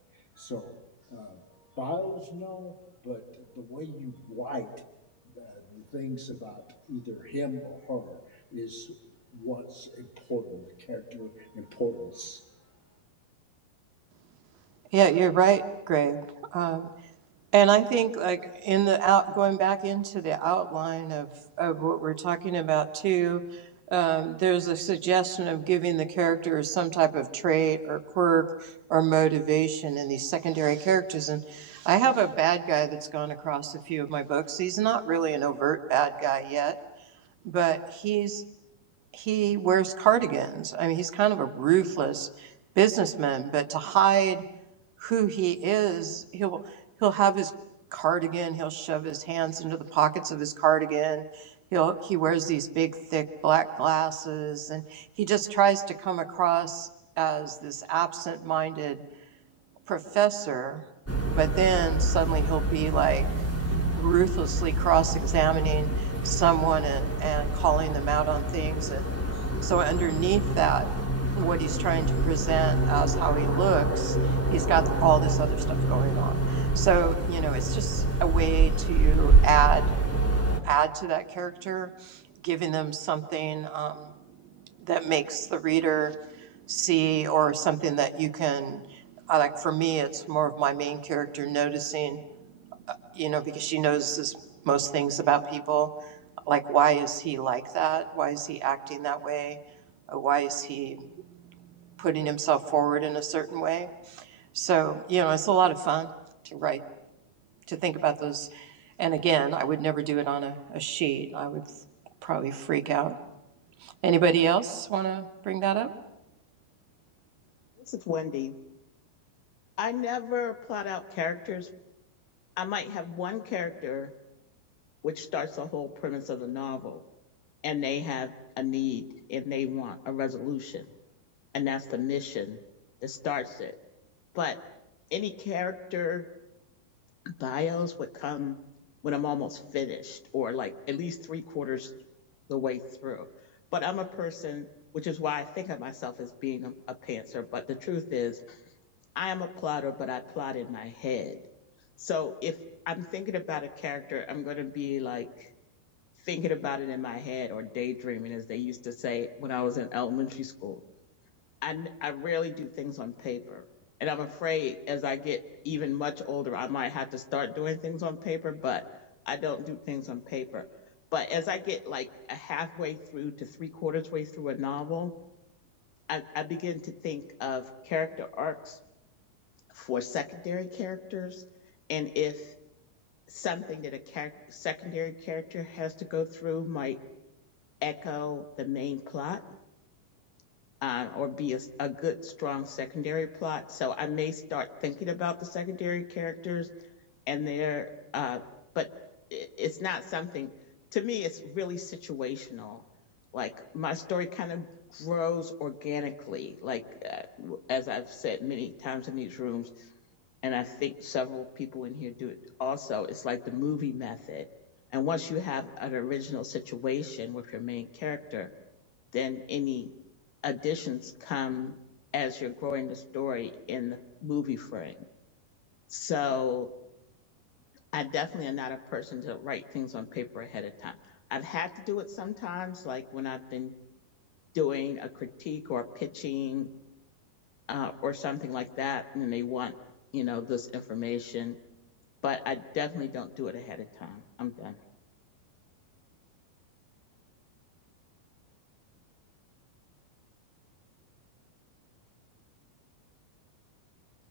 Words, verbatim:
So uh, files, no, but the way you write uh, the things about either him or her is what's important, character importance. Yeah, you're right, Greg. Um, and I think, like, in the out, going back into the outline of, of what we're talking about too, um, there's a suggestion of giving the characters some type of trait or quirk or motivation in these secondary characters. And I have a bad guy that's gone across a few of my books. He's not really an overt bad guy yet, but he's he wears cardigans. I mean, he's kind of a ruthless businessman, but to hide who he is, he'll he'll have his cardigan, he'll shove his hands into the pockets of his cardigan, he'll he wears these big thick black glasses, and he just tries to come across as this absent-minded professor, but then suddenly he'll be like ruthlessly cross-examining someone and, and calling them out on things. And so underneath that, what he's trying to present as how he looks, he's got all this other stuff going on. So, you know, it's just a way to add add to that character, giving them something um, that makes the reader see, or something that you can, like for me, it's more of my main character noticing, uh, you know, because she notices most things about people, like why is he like that? Why is he acting that way? Or why is he putting himself forward in a certain way? So, you know, it's a lot of fun to write, to think about those. And again, I would never do it on a, a sheet. I would probably freak out. Anybody else want to bring that up? This is Wendy. I never plot out characters. I might have one character which starts the whole premise of the novel, and they have a need and they want a resolution. And that's the mission that starts it. But any character bios would come when I'm almost finished, or like at least three quarters the way through. But I'm a person, which is why I think of myself as being a, a pantser, but the truth is, I am a plotter, but I plot in my head. So if I'm thinking about a character, I'm gonna be like thinking about it in my head, or daydreaming, as they used to say when I was in elementary school. I, I rarely do things on paper. And I'm afraid as I get even much older, I might have to start doing things on paper, but I don't do things on paper. But as I get like a halfway through to three quarters way through a novel, I, I begin to think of character arcs for secondary characters. And if something that a char- secondary character has to go through might echo the main plot, Uh, or be a, a good, strong secondary plot. So I may start thinking about the secondary characters and their, uh, but it, it's not something, to me, it's really situational. Like my story kind of grows organically, like uh, as I've said many times in these rooms, and I think several people in here do it also, it's like the movie method. And once you have an original situation with your main character, then any additions come as you're growing the story in the movie frame. So I definitely am not a person to write things on paper ahead of time. I've had to do it sometimes, like when I've been doing a critique or pitching uh, or something like that, and they want, you know, this information, but I definitely don't do it ahead of time. I'm done.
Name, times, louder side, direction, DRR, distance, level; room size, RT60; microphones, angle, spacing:
voice 1, 0.1-0.7 1.0-2.7 3.0-4.7 5.3-8.9 9.3-12.6, left 1 dB, 85° left, 3 dB, 0.7 m, -37 dB
voice 2, 14.9-16.2 16.5-16.9 17.5-21.3 21.6-23.6 23.9-36.8 37.5-38.4 39.1-44.4 45.0-47.5 47.9-56.9 57.2-59.0 59.9-60.8 61.4-63.3 63.9-69.1 69.6-70.9 71.4-80.0 80.6-84.1 84.8-89.0 89.3-92.2 92.6-96.2 96.5-99.6 100.1-101.1 102.0-106.1 106.5-106.8 107.7-108.7 109.0-111.6 112.2-113.2 113.8-115.9, right 10 dB, 70° right, 7 dB, 2.7 m, -26 dB
sound 1, 61.0-80.6, right 2 dB, 5° left, 2.3 m, -26 dB
sound 2, 62.2-67.7, right 6 dB, 50° right, 2.7 m, -39 dB
voice 3, 117.9-118.5 119.8-121.7 122.6-124.1 125.0-127.0 127.6-128.3 128.6-129.0 129.3-130.9 131.5-132.6 133.0-133.8 134.3-134.6 135.1-136.3 137.3-138.6 139.0-141.9 142.5-143.3 143.7-144.7 144.9-148.6 149.2-151.4 152.0-152.6 152.9-155.5 156.2-160.8 161.6-163.6 164.0-168.8 169.3-170.6 171.1-175.1 176.1-178.8 179.7-181.4 181.9-182.5 183.3-187.0 187.8-189.4 190.8-196.7 197.3-198.4 198.8-198.9 199.3-200.5 200.9-202.8 203.3-209.9 210.4-214.5 214.9-218.5 219.1-219.9 220.4-221.8 222.1-224.9 225.9-226.7 227.9-231.0 231.3-233.7 234.5-236.7 237.7-239.7 240.1-241.6 242.2-244.8, left 8 dB, 65° left, 10 dB, 2.6 m, -33 dB
27.5 x 26.0 x 8.0 m, 0.86 s
omnidirectional pair, 4.5 m